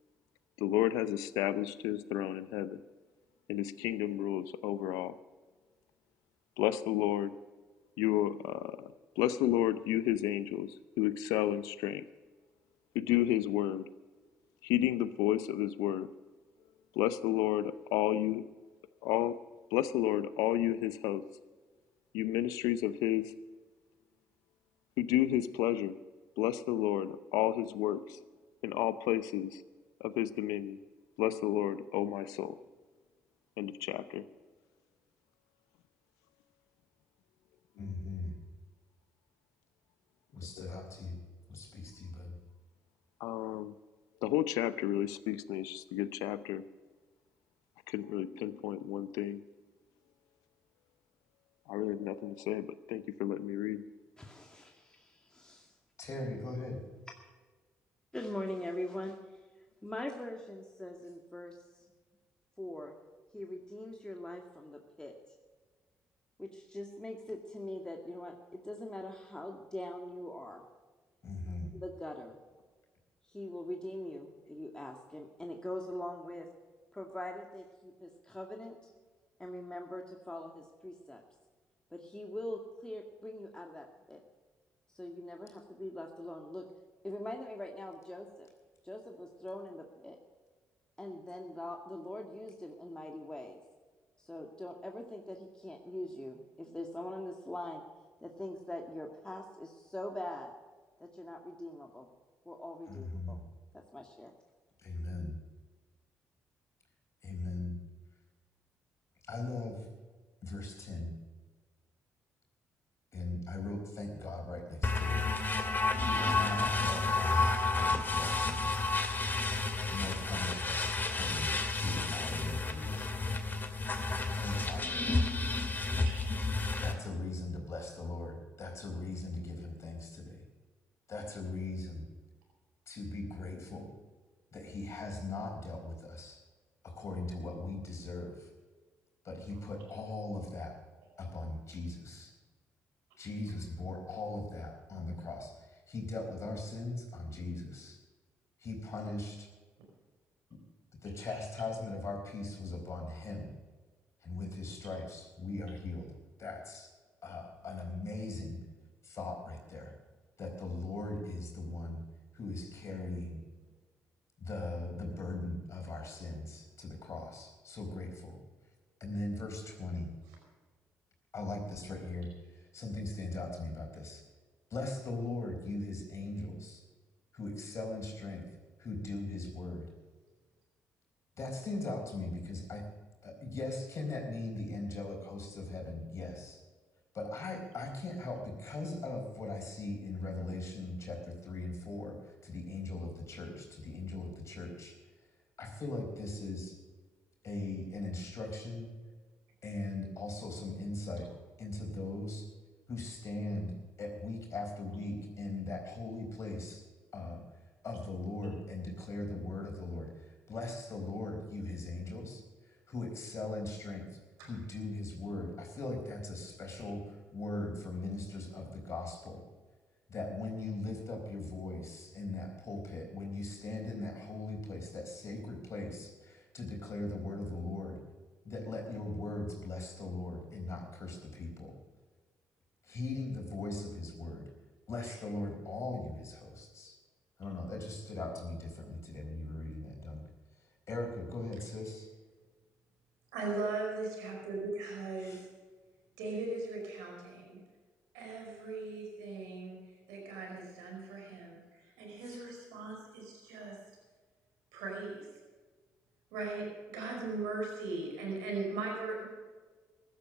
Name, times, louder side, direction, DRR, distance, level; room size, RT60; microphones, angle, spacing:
voice 1, 0.6-2.8 3.5-5.2 6.6-7.3 8.0-12.0 12.9-13.9 14.6-16.1 17.0-18.4 19.0-19.4 19.7-21.2 22.1-23.3 25.0-26.0 26.4-28.2 28.6-29.6 30.0-30.8 31.2-32.6 33.6-34.2 37.8-37.9 40.4-40.5 43.2-43.7 44.2-46.6 47.9-49.4 51.7-53.8, left 13 dB, 85° left, 16 dB, 0.6 m, -31 dB
voice 2, 37.8-38.4 40.3-41.2 41.5-42.3 43.3-43.4 56.0-56.8 71.2-71.7 102.9-103.5 104.8-105.3 107.2-107.8 109.2-109.9 110.4-111.1 113.1-115.2 116.0-118.9 119.9-123.1 124.3-125.2 126.8-130.4 131.1-132.0 132.9-133.9 134.5-136.4 136.8-138.5 139.2-140.8 141.2-142.3 143.2-148.0 148.6-149.5 151.0-153.5 154.2-156.1 156.4-156.9 157.2-158.6 159.0-159.9 160.4-162.0 162.3-163.4 164.4-168.4 169.0-170.1 171.3-174.2 174.7-176.8 177.3-178.5 178.8-179.9 181.4-182.8 183.2-186.6 187.1-194.9 195.6-196.8 197.4-198.9 199.6-201.3 201.6-202.5 202.9-206.8 207.1-207.4 207.8-214.2 214.5-219.4 220.1-228.0 228.4-231.7 232.8-234.5 234.9-237.0 237.4-240.2 240.9-242.1 245.2-245.5 252.2-252.4, left 2 dB, 55° left, 2 dB, 4.5 m, -40 dB
voice 3, 54.2-55.7 57.2-57.3 58.1-59.4 59.8-61.9 62.6-62.9 63.3-65.1 66.4-70.6 71.7-72.4 73.3-76.5 76.9-78.9 79.4-81.2 81.9-84.2 84.9-86.7 87.0-88.5 88.8-90.2 91.0-93.6 94.2-97.8 98.2-100.5 101.0-102.1 102.5-103.4 103.7-104.3, left 1 dB, 15° left, 1 dB, 2.1 m, -43 dB
sound 1, 114.8-126.9, left 3 dB, 35° left, 2.2 m, -31 dB
voice 4, 243.3-245.4 246.2-247.6 248.1-249.8 250.1-253.8 254.7-255.3 256.3-259.2, right 3 dB, 85° right, 0 dB, 5.1 m, -39 dB
15.5 x 12.0 x 6.5 m, 1.4 s
supercardioid pair, 55°, 6 cm